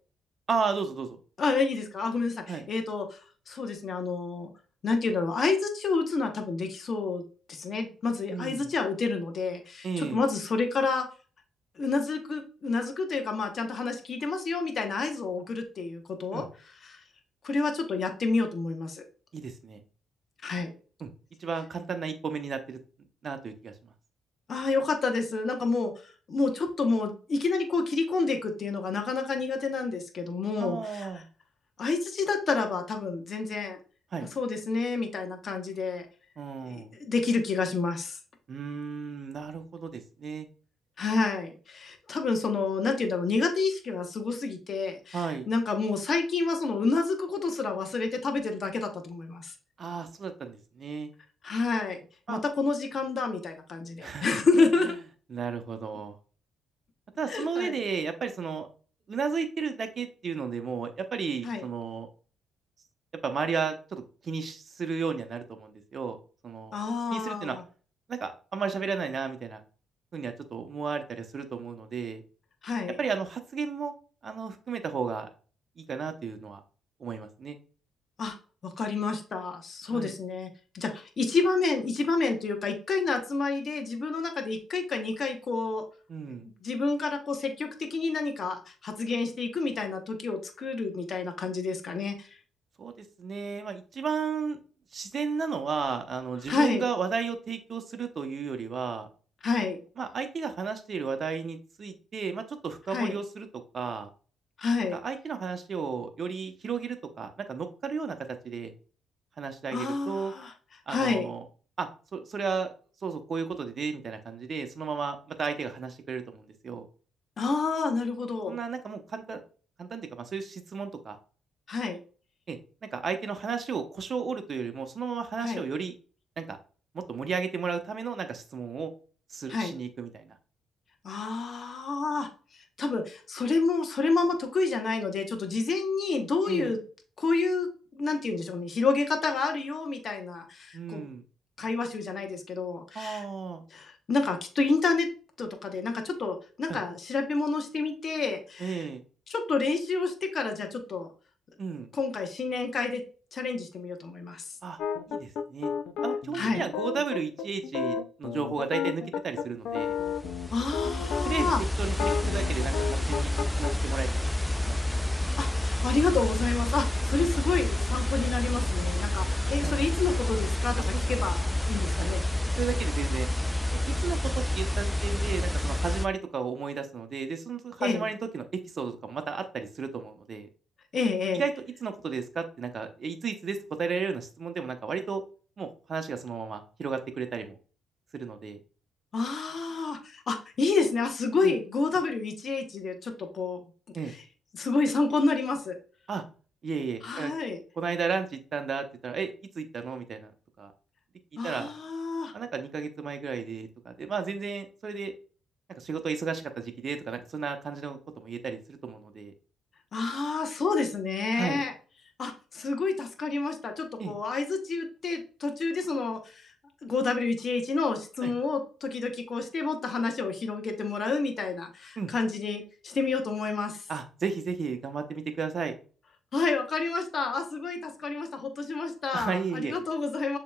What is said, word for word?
ああ、どうぞどうぞ。あ、いいですか？あ、ごめんなさい。はい。ええと、そうですね、あの、なんて言うんだろう、相槌を打つのは多分できそうですね。まず相うん。槌は打てるので、ちょっとまええ。ずそれから、うなずくうなずくというか、まあ、ちゃんと話聞いてますよみたいな合図を送るっていうこと、うん。これはちょっとやってみようと思います。いいですね。はい。うん、一番簡単な一歩目になってるなという気がします。ああ、良かったです。なんかもうもうちょっともう、いきなりこう切り込んでいくっていうのがなかなか苦手なんですけどあも、あ。相槌だったらば多分全然、あ、はい。そうですね、みたいな感じで、うーん。いできる気がします。うーん、なるほどですね。はい。多分その、なんて言うんだろう、苦手意識がすごすぎて、はい。なんかもう最近はその、うなずくことすら忘れて食べてるだけだったと思います。ああ、そうだったんですね。はい。まあ。たこの時間だみたいな感じで。なるほど。ま、ただそのはい。上で、やっぱりその、うなずいてるだけっていうのでも、やっぱりそはい。の、やっぱ周りはちょっと気にするようにはなると思うんですよ。その、気にするっていうのは、ああ。なんかあんまり喋らないなみたいな風にはちょっと思われたりはすると思うので、はい。やっぱりあの発言もあの含めた方がいいかなというのは思いますね。あ、分かりました。そうではい。すね。じゃ、一場面一場面というか、いっかいの集まりで自分の中でいっかいかにかいこう、うん。自分からこう積極的に何か発言していくみたいな時を作るみたいな感じですかね。そうですね。ま、一番自然なのは、あの自分がはい。話題を提供するというよりは、はい。ま、相手が話している話題について、ま、ちょっと深掘りをはい。するとか、なんかはい。相手の話をより広げるとか、なんか乗っかるような形で話してあげると、ああ、あはい。の、あ、そそれは、そうそう、こういうことでね、みたいな感じで、そのまままた相手が話してくれると思うんですよ。ああ、なるほど。そんななんかもう簡単簡単っていうか、ま、そういう質問とかはい。ええ、なんか相手の話を腰を折るというよりも、そのまま話をはい。より、なんか、もっと盛り上げてもらうためのなんか質問をするはい。しに行くみたいな。ああ、多分それもそれもあんま得意じゃないので、ちょっと事前にどうええ。いう、こういう、なんて言うんでしょうね、広げ方があるよみたいな、こう、うん。会話集じゃないですけど、はあ。なんかきっとインターネットとかでなんかちょっと、なんはい。か調べ物してみて、ええ。ちょっと練習をしてから、じゃあちょっと、うん。今回新年会でチャレンジしてみようと思います。あ、いいですね。あの基本的にははい。ごダブリューいちエイチの情報が大体抜けてたりするのでとりあえずああ。適当にクリックするだけで、なんか勝手に話してもらえたりしますね。あ、ありがとうございます。あ、それすごい参考になりますね。なんか、「え、はい。それいつのことですか？」とか聞けばいいんですかね？それだけで全然、で、いつのことって言った時点で、なんかその始まりとかを思い出すので、で、そのそ始まりのええ。時のエピソードとかもまたあったりすると思うので、ええ意外とええ。いつのことですかってなんか、え、いついつですって答えられるような質問でもなんか割と、もう話がそのまま広がってくれたりもするので。ああ、あ、いいですね。あ、すごうん。いごダブリューいちエイチでちょっとこう、ええ。すごい参考になります。あ、いえいえ、だからはい。「こないだランチ行ったんだ」って言ったら「え、いつ行ったの？」みたいなとか、で、聞いたら「あ、ああ。なんかにかげつまえぐらいで」とかで、まあ、全然それでなんか「仕事忙しかった時期で」とか、なんかそんな感じのことも言えたりすると思うので。ああ、そうですはい。ね。あ、すごい助かりました。ちょっとええ。こう相槌打って、途中でそのごダブリューいちエイチの質はい。問を時々こうして、もっと話を広げてもらうみたいなうん。感じにしてみようと思います。あ、ぜひぜひ頑張ってみてください。はい、わかりました。あ、すごい助かりました。ほっとしました。あ、いえいえ。ありがとうございま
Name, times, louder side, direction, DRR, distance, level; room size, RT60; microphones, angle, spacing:
voice 1, 0.5-1.1 2.5-2.6 8.3-8.7 9.8-10.2 16.3-16.5 19.3-19.8 21.0-21.1 21.4-22.8 23.2-23.7 30.6-31.3 34.1-34.3 36.4-36.9 38.5-40.5 45.1-45.5 49.8-51.1 52.3-52.4 54.0-54.3 55.3-56.1 57.2-58.7 59.1-62.1 63.2-66.2 66.4-66.8 67.1-67.6 68.1-69.6 70.1-72.2 73.0-73.9 74.2-75.3 75.8-76.6 77.0-77.6 79.9-80.1 86.1-86.5 92.8-94.6 94.9-99.1 100.0-103.5 103.7-104.1 104.9-108.2 108.4-108.7 109.4-110.3 110.9-111.4 111.8-112.7 113.0-116.9 118.5-119.4 119.8-121.2 122.5-125.9 126.4-126.6 126.9-128.9 129.3-130.3 136.5-136.8 140.7-141.2 142.9-143.6 146.7-146.8 148.6-149.0 151.6-151.9 154.6-154.8 155.1-155.7 156.0-160.0 161.2-161.5 161.8-162.8 163.1-164.3 164.6-164.8 167.2-167.3 169.6-169.8 170.9-171.1 172.0-172.1 172.6-173.3 173.7-178.5 178.7-180.5 181.3-181.5 181.8-185.2 185.6-187.6 188.1-188.6 191.4-191.6 193.9-194.1 196.1-196.2 196.6-197.3 197.8-200.3 200.6-200.7 201.4-201.7 202.3-205.1 205.8-209.3 211.3-211.6 214.0-214.1 218.2-218.3 222.0-222.1 223.9-225.7 229.1-229.7, right 5 dB, 50° right, 8 dB, 0.8 m, -33 dB
voice 2, 1.4-3.2 3.5-4.5 4.8-7.2 7.5-11.0 11.8-16.4 16.8-17.0 17.4-19.0 20.4-20.7 24.5-25.9 26.3-31.1 31.8-33.8 34.4-36.1 36.6-38.2 41.0-49.5 51.4-52.0 52.3-55.0 57.3-57.7 61.4-61.6 66.7-67.6 72.6-73.0 78.2-78.3 78.6-80.5 80.7-85.8 86.6-92.3 96.5-96.8 99.4-99.8 102.9-103.2 104.6-105.0 109.7-110.5 110.9-111.3 117.4-118.6 121.7-122.0 125.4-125.6 129.5-129.7 131.0-132.3 132.5-136.8 137.2-137.7 137.9-141.0 141.6-143.2 143.7-145.1 145.4-148.9 149.3-151.1 151.9-153.0 153.3-154.4 156.3-156.6 160.5-161.6 165.4-172.2 177.8-178.0 180.9-181.4 189.1-193.6 194.1-194.2 194.5-195.8 197.0-197.6 201.4-202.3 209.9-211.7 212.2-216.5 216.8-223.8 226.3-230.4, left 4 dB, 50° left, 4 dB, 0.9 m, -29 dB
sound 1, 154.8-161.5 161.9-163.7, left 7 dB, 80° left, 0.4 m, -32 dB
sound 2, 160.0-176.0, left 1 dB, 5° left, 0.3 m, -29 dB
6.8 x 2.9 x 2.3 m, 0.38 s
cardioid pair, 90°, 0 cm